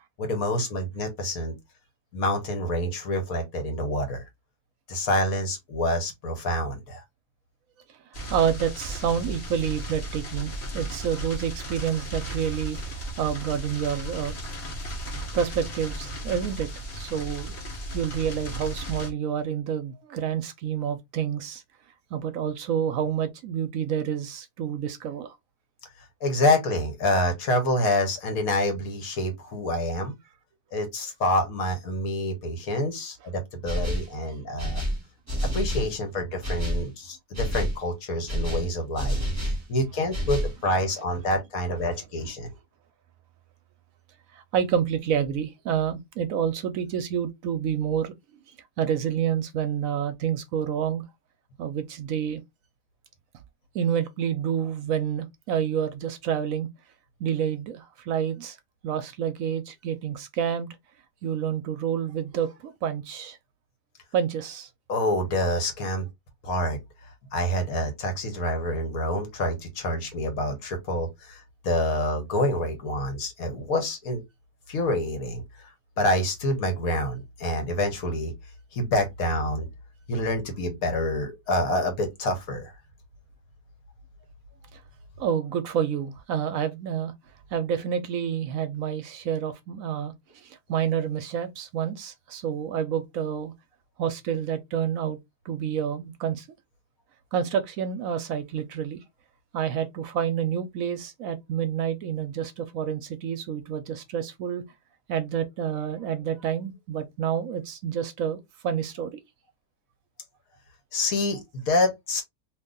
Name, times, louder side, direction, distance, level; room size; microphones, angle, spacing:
voice 1, 0.2-1.5 2.1-4.2 4.9-7.0 26.2-30.1 30.7-34.8 35.5-42.5 64.9-66.1 66.4-66.8 67.3-74.2 74.7-75.4 76.0-78.3 78.7-79.7 80.1-82.7 110.9-112.2, left 1 dB, 70° left, 1.4 m, -27 dB
sound 1, 8.1-19.1, right 1 dB, 45° left, 1.4 m, -35 dB
voice 2, 8.3-14.3 15.3-16.7 16.9-17.5 17.9-21.6 22.1-25.4 44.3-48.1 48.8-51.0 51.6-52.4 53.7-56.7 57.2-58.6 58.8-60.8 61.2-63.4 64.1-64.7 84.7-84.8 85.2-87.1 87.5-90.1 90.4-93.5 94.0-95.2 95.5-96.5 97.3-99.0 99.5-104.6 105.1-109.1, right 8 dB, 70° right, 0.9 m, -28 dB
sound 2, 33.7-34.2 34.6-36.0 36.4-36.9 37.3-37.8 38.3-39.6 40.1-40.6, equal, 10° right, 1.2 m, -28 dB
2.7 x 2.6 x 3.6 m
omnidirectional pair, 1.6 m